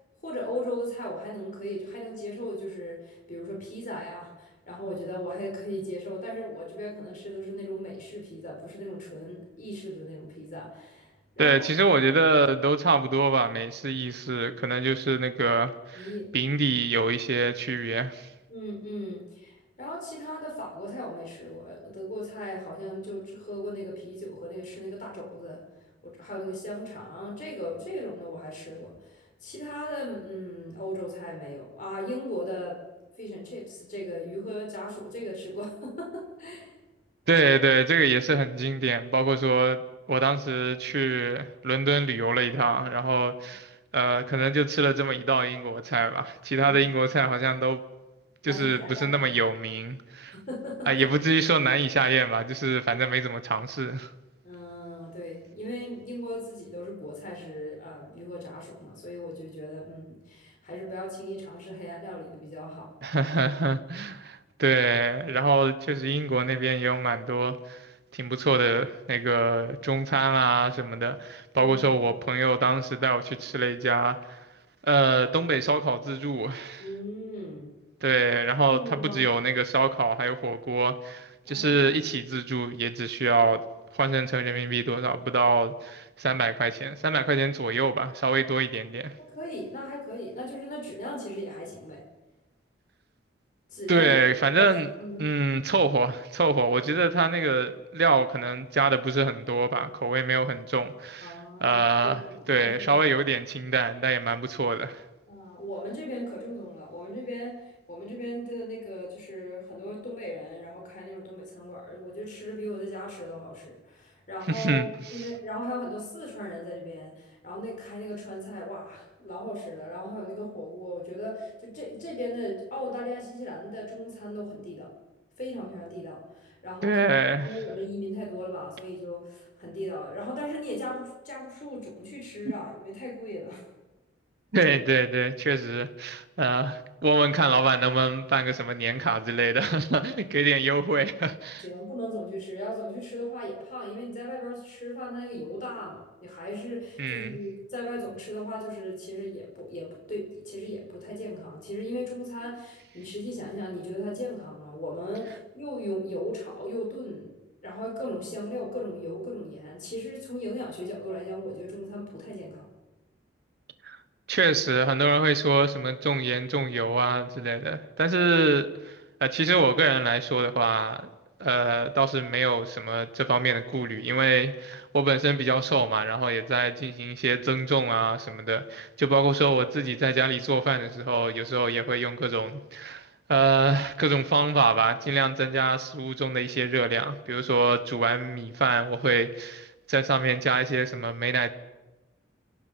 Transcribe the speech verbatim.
或者欧洲的菜我还能可以还能接受，就是比如说披萨呀，然后我觉得我还可以接受，但是我这边可能吃的是那种美式披萨，不是那种纯意式的那种披萨。然对，其实后我觉得都差不多吧，美式、意式，可能就是那个咦，饼底有一些区别。嗯嗯，然后其他的法国菜我没吃过，德国菜好像就只喝过那个啤酒和那个吃那个大肘子，我还有那个香肠，这个这种的我还吃过，其他的嗯欧洲菜没有啊，英国的 fish and chips 这个鱼和炸薯这个吃过，对对，这个也是很经典。包括说我当时去伦敦旅游了一趟，然后呃，可能就吃了这么一道英国菜吧，其他的英国菜好像都就难以是不是那么下咽。有名啊，也不至于说难以下咽吧，就是反正没怎么尝试。嗯，对，因为英国自己都是国菜是啊鱼和炸薯嘛，所以我就觉得嗯，还是不要轻易尝试黑暗料理的比较好。对，然后确实英国那边也有蛮多挺不错的那个中餐啊什么的，包括说我朋友当时带我去吃了一家呃东北烧烤自助，嗯，对，然后它不只有那个烧烤，还有火锅，就是一起自助，也只需要换算成人民币多少，不到三百块钱，三百块钱左右吧，稍微多一点点。还可以，那还可以，那就是那质量其实也还行呗，质量也对，反还行，正嗯嗯凑合凑合，我觉得它那个料可能加的不是很多吧，口味没有很重，啊，呃，对，我们对，稍微有点清淡，但也蛮不错的。啊，我们这边可正宗了。我们这边，我们这边的那个就是很多东北人，然后开那种东北餐馆儿，我觉得吃的比我在家吃的都好吃。然后因为，然后还有很多四川人在这边，然后那开那个川菜，哇，老好吃了。然后还有那个火锅，我觉得就这这边的澳大利亚、新西兰的中餐都很地道，非常非常地道。然后可能对，因为我这移民太多了吧，所以就很地道。然后但是你也架不架不住总去吃啊，因为太贵了。对对对，确实，呃，问问看老板能不能办个什么年卡之类的，给点优惠。行，不能总去吃，要总去吃的话也胖，因为你在外边儿吃饭，它那个油大嘛，你还是就是嗯，在外总吃的话，就是其实也不也不对，其实也不太健康。其实因为中餐，你实际想想，你觉得它健康吗？我们又用油炒又炖，然后各种香料、各种油、各种盐，其实从营养学角度来讲，我觉得中餐不太健康。确实，很多人会说什么重盐重油啊之类的，但是，呃，其实我个人来说的话，呃，倒是没有什么这方面的顾虑，因为我本身比较瘦嘛，然后也在进行一些增重啊什么的，就包括说我自己在家里做饭的时候，有时候也会用各种呃，各种方法吧，尽量增加食物中的一些热量。比如说煮完米饭，我会在上面加一些什么美乃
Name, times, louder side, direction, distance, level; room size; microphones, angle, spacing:
voice 1, 0.2-11.1 11.4-11.7 16.0-16.3 18.5-25.6 26.0-32.8 33.2-36.7 46.6-46.8 48.4-49.3 50.3-51.1 54.4-62.9 71.6-72.1 76.8-77.7 78.7-79.2 81.4-82.0 88.4-88.5 89.2-92.0 93.7-94.2 94.5-94.7 95.0-95.3 101.2-103.1 105.3-124.9 125.4-127.1 127.4-133.7 141.6-157.3 157.6-162.6, equal, 45° left, 6.1 m, -37 dB
voice 2, 11.4-16.1 16.3-18.3 37.3-39.8 40.1-43.7 43.9-47.8 48.4-50.3 50.9-54.1 63.0-67.8 68.1-74.2 74.9-76.8 78.0-83.6 83.9-89.1 93.9-94.9 95.2-101.4 101.6-105.0 114.5-114.9 126.8-127.5 132.4-132.5 134.5-141.6 147.0-147.4 163.9-164.0 164.3-168.9 169.2-171.1 171.4-183.0 183.3-191.5, right 4 dB, 60° right, 1.1 m, -25 dB
29.5 x 16.5 x 5.6 m
head